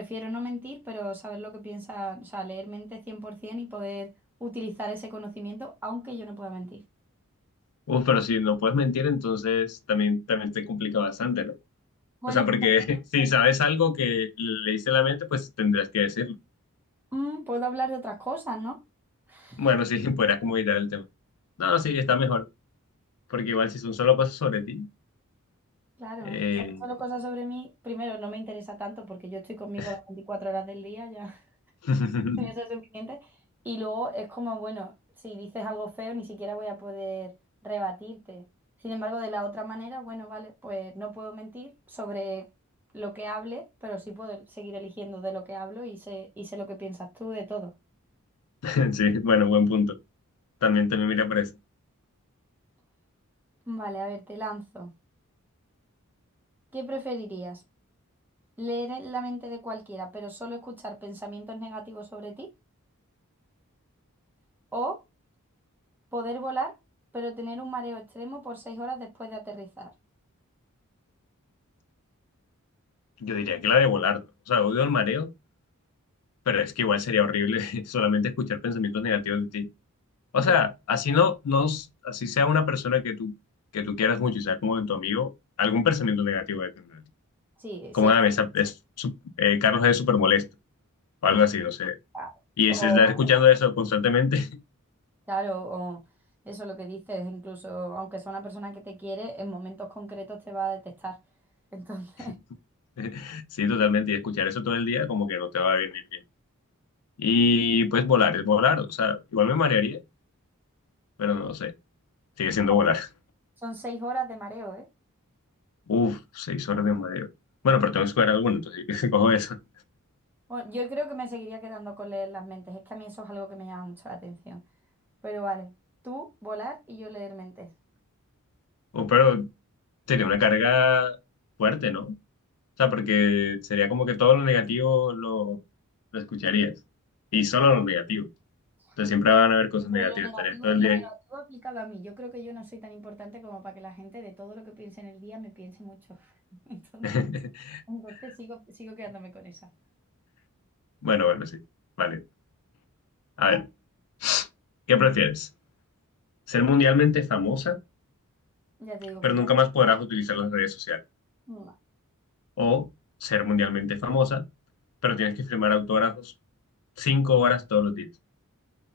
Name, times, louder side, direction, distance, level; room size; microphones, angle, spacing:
voice 1, 0.0-4.1 4.4-6.8 12.2-12.5 17.1-18.8 19.3-19.7 26.0-31.4 32.4-33.3 33.6-34.9 35.2-37.3 37.6-38.4 38.8-42.5 42.9-47.7 53.7-54.9 56.7-57.6 58.6-62.5 64.7-65.0 66.1-66.7 67.1-69.9 80.3-80.5 87.6-88.1 92.1-92.3 92.7-93.2 95.3-96.0 96.4-101.2 101.7-102.4 112.7-112.8 113.6-114.9 120.5-124.6 125.2-125.7 126.0-127.7 139.3-139.4 139.9-146.3 146.7-147.2 147.9-149.6 158.8-159.4 161.5-161.7, right 1 dB, 10° right, 0.5 m, -36 dB
voice 2, 7.9-11.6 12.3-16.4 19.6-21.0 21.6-22.4 23.3-24.9 26.2-26.8 29.8-29.9 31.8-32.5 48.6-50.0 50.6-51.5 73.2-75.3 76.5-79.7 80.3-83.3 83.7-85.3 85.6-87.0 87.9-89.1 89.4-90.5 91.2-92.0 92.6-94.5 103.0-106.2 107.2-110.0 111.2-111.7 112.4-113.1 115.9-117.3 117.6-119.6 128.9-129.5 130.1-131.2 131.6-132.1 132.8-135.6 136.1-136.8 137.3-138.3 139.0-141.0 147.0-147.8 151.0-151.5 152.0-152.2 153.4-153.7 154.2-154.5 154.9-155.5 156.5-157.8 159.2-161.0 162.6-162.9 163.2-164.5 165.0-166.3 167.0-168.1, left 6 dB, 90° left, 0.4 m, -23 dB
2.7 x 2.0 x 2.5 m
head